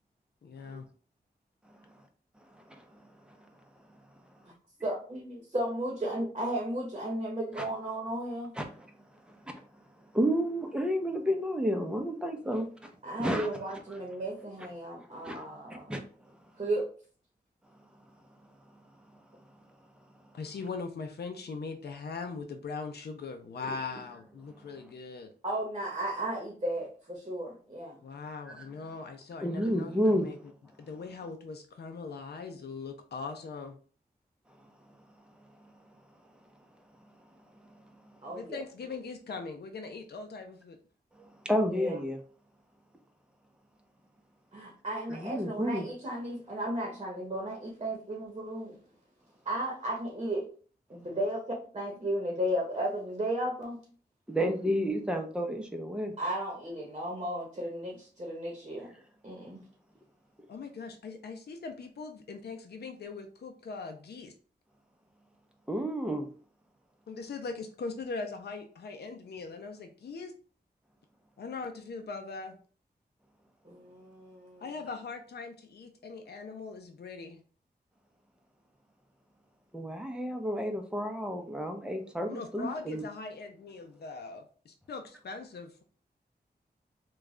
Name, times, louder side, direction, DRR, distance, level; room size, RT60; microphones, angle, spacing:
voice 1, 0.4-0.9 20.3-25.3 28.0-30.4 30.8-33.8 38.3-40.8 60.5-64.3 67.1-70.3 71.4-72.6 74.6-77.4 82.3-85.8, left 4 dB, 75° left, 5 dB, 0.5 m, -40 dB
voice 2, 2.5-3.0 7.6-7.7 8.6-8.9 9.3-9.6 10.1-12.9 13.2-13.5 15.0-16.0 29.4-30.3 41.2-42.2 45.1-45.9 54.3-56.1 65.7-66.3 79.7-83.0, equal, 5° right, 4 dB, 0.6 m, -31 dB
voice 3, 4.8-8.5 13.0-16.0 16.6-16.9 25.4-28.0 38.2-38.6 41.7-42.0 44.5-48.7 49.4-50.5 50.9-53.8 56.2-58.9 59.2-59.6 73.6-74.6, right 1 dB, 30° right, -1 dB, 0.9 m, -34 dB
3.1 x 2.3 x 3.6 m, 0.41 s
wide cardioid pair, 80°, 17 cm